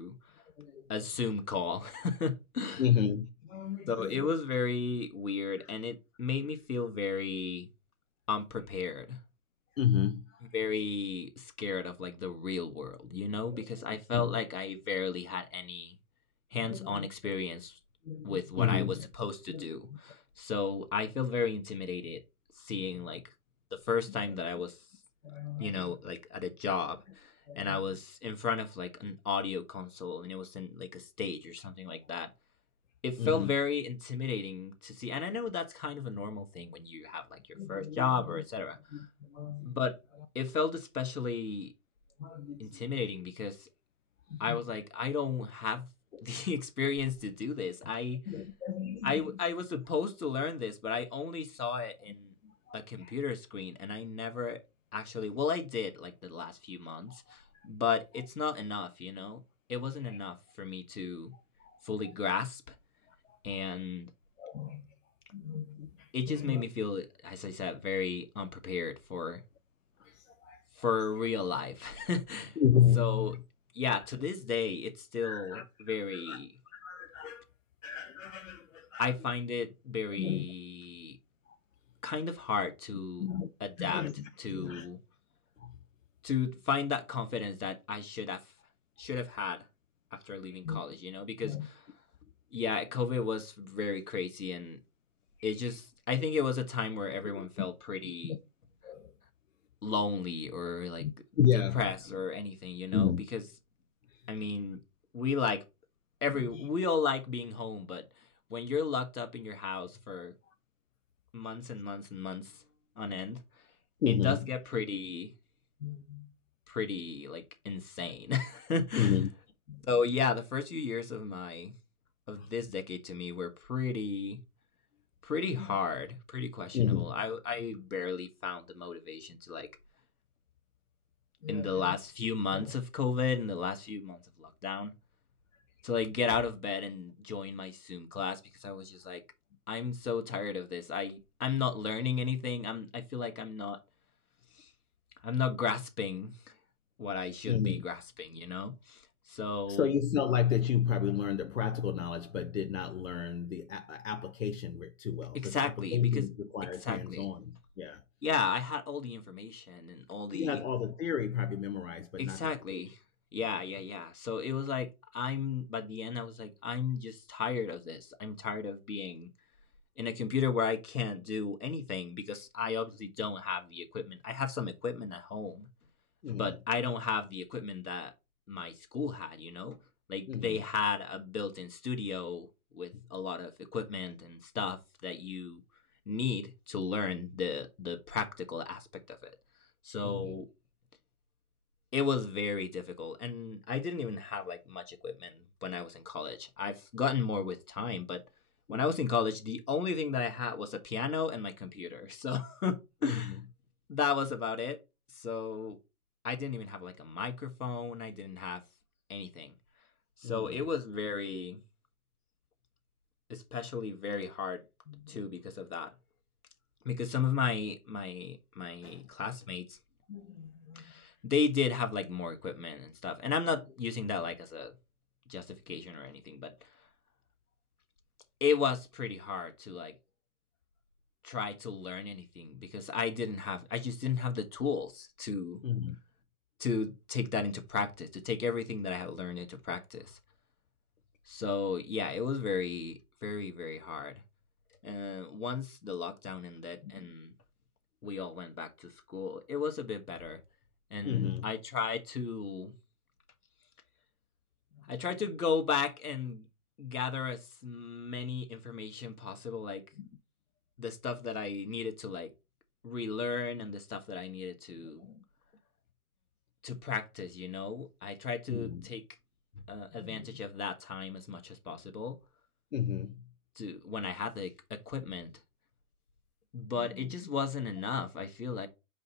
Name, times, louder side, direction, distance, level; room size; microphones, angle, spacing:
voice 1, 0.0-0.4 0.9-2.8 3.9-7.7 8.3-9.2 10.5-16.0 16.5-17.8 18.2-22.2 22.5-23.2 23.7-24.9 25.6-32.3 33.0-39.1 39.6-40.0 40.3-41.7 42.6-43.7 44.4-45.9 46.2-48.2 49.0-52.3 52.7-54.6 54.9-59.4 59.7-61.3 61.8-62.7 63.4-64.1 66.1-69.4 70.7-72.6 73.0-73.3 73.7-76.5 79.0-81.2 82.0-83.3 83.6-84.0 84.4-85.0 86.2-88.5 89.0-89.7 90.1-91.7 92.5-94.8 95.4-98.4 99.8-101.1 101.5-103.4 104.3-104.8 105.1-105.6 106.2-110.3 111.3-112.6 113.0-113.7 114.1-115.3 116.7-119.2 119.9-121.7 122.3-124.4 125.2-129.7 131.5-134.9 135.8-139.2 139.7-143.8 144.5-144.7 145.2-146.6 147.0-149.9 155.3-156.3 156.8-157.3 158.2-160.6 162.2-163.0 163.3-169.3 170.0-175.7 176.3-178.1 178.5-179.8 180.1-182.5 182.7-185.6 186.1-189.3 189.8-190.5 191.9-198.2 198.7-203.4 203.9-204.8 205.1-205.8 206.2-208.6 209.1-209.5 210.2-211.6 213.3-214.6 215.1-215.9 216.8-219.8 220.7-224.7 225.3-226.9 228.4-229.9 231.2-235.6 236.6-240.2 241.3-244.2 244.8-247.3 248.0-250.4 250.9-252.7 254.9-256.5 256.8-259.8 260.8-262.3 262.8-265.1 266.6-269.0 269.5-272.2 273.6-275.3 276.5-278.7, left 6 dB, 80° left, 1.5 m, -35 dB
voice 2, 0.6-0.9 2.8-4.3 5.6-5.7 9.7-10.4 13.5-13.7 14.1-14.4 16.6-17.1 18.0-19.1 19.5-20.0 24.2-24.6 25.2-26.0 27.5-27.8 33.2-33.5 37.5-38.4 38.9-39.8 42.2-43.1 44.3-44.6 48.3-49.4 52.4-53.1 57.1-57.3 60.0-60.2 61.6-61.8 63.1-63.6 64.4-64.9 65.3-66.6 70.0-70.6 72.6-73.4 73.9-74.0 75.2-76.4 76.7-77.5 77.8-79.1 80.2-80.5 81.5-81.6 83.2-83.5 83.8-84.9 85.6-85.8 90.5-90.8 91.4-91.7 95.4-95.5 97.4-97.7 98.0-98.4 98.8-99.1 101.0-101.1 101.4-101.9 102.9-103.2 104.1-104.5 106.3-106.5 114.0-114.4 115.8-116.3 119.0-119.3 119.7-119.9 122.3-122.5 126.7-127.1 131.4-132.0 132.5-132.7 147.5-147.8 149.7-158.0 160.3-162.8 176.2-176.6 180.3-180.6 182.9-183.0 190.0-190.4 198.7-198.8 203.0-203.4 210.2-210.6 214.9-215.2 218.8-219.1 220.1-220.9 235.6-236.0 246.8-247.0 251.0-251.5 254.7-254.9 260.0-260.1 264.8-265.2 268.5-268.9 269.9-270.4 272.7-273.3 276.7-277.1, left 9 dB, 60° left, 0.7 m, -33 dB
5.6 x 5.2 x 4.0 m
hypercardioid pair, 160°, 44 cm